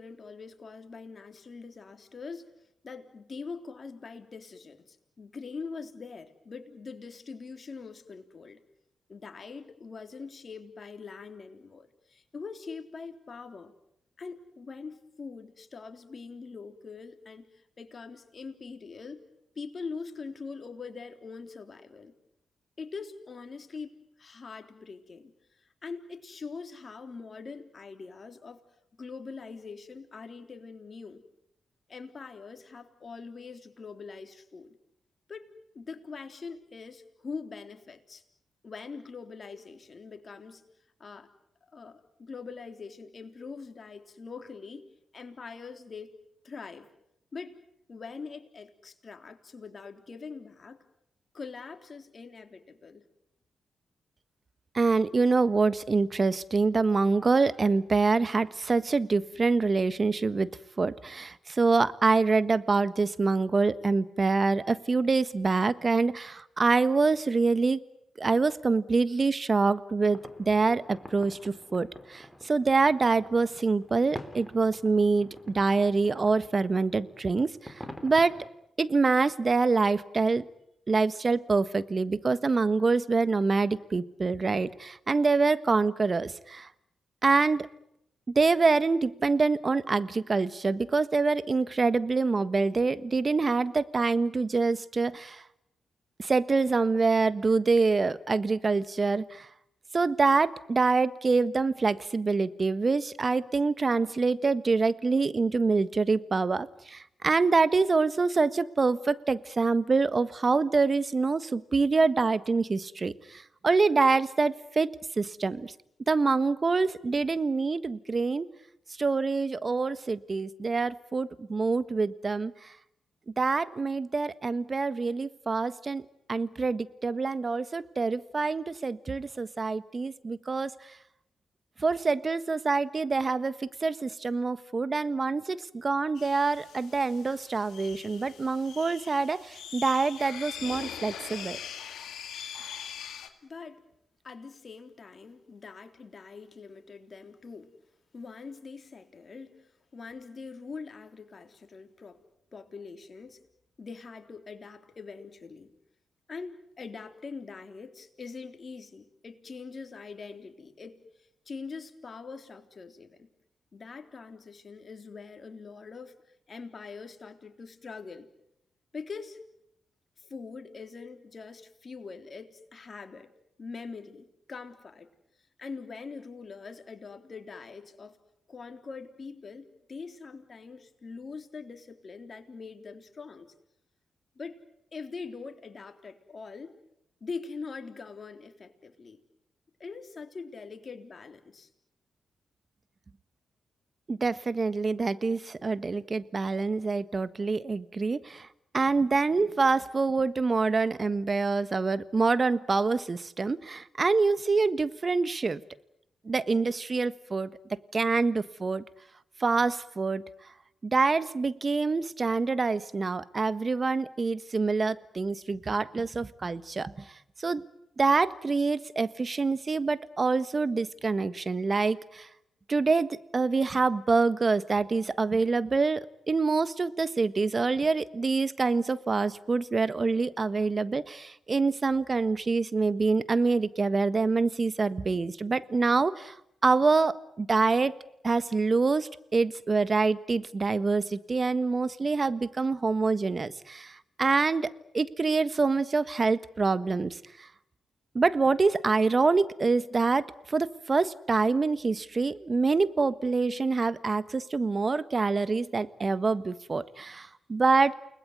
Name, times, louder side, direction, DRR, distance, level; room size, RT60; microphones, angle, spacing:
voice 1, 0.0-2.5 2.8-8.6 9.1-13.7 14.2-19.2 19.6-22.1 22.8-23.9 24.2-28.6 28.9-31.2 31.9-34.8 35.3-38.2 38.6-40.7 41.0-41.3 41.6-46.2 46.4-46.9 47.3-47.6 47.9-50.8 51.3-53.0 143.4-143.8 144.2-147.8 148.1-152.2 152.5-153.4 153.8-155.7 156.3-163.3 163.7-166.2 166.5-168.3 168.9-169.4 170.2-173.3 173.6-175.1 175.6-178.2 178.5-183.5 184.4-184.6 184.9-186.8 187.2-189.2 189.8-191.7, left 4 dB, 50° left, 6 dB, 3.7 m, -43 dB
voice 2, 54.7-60.5 60.8-67.8 68.2-77.7 78.0-78.4 78.8-80.4 80.9-86.7 87.2-87.7 88.3-95.4 96.2-99.5 99.9-114.9 115.2-115.7 116.1-118.5 119.0-122.5 123.4-126.0 126.3-130.7 131.8-141.6 194.1-198.5 198.7-205.6 206.2-207.5 207.9-208.8 209.4-210.2 210.8-216.9 217.4-217.6 218.0-222.3 222.7-236.3 236.6-237.9 238.2-244.7 244.9-247.2 248.1-257.9, right 4 dB, 45° right, 15 dB, 1.4 m, -26 dB
sound 1, 70.0-78.5, equal, ahead, 3.9 m, -47 dB
sound 2, 136.2-143.3, left 9 dB, 80° left, 2.5 m, -42 dB
29.5 x 20.5 x 9.5 m, 0.79 s
supercardioid pair, 45°, 0 cm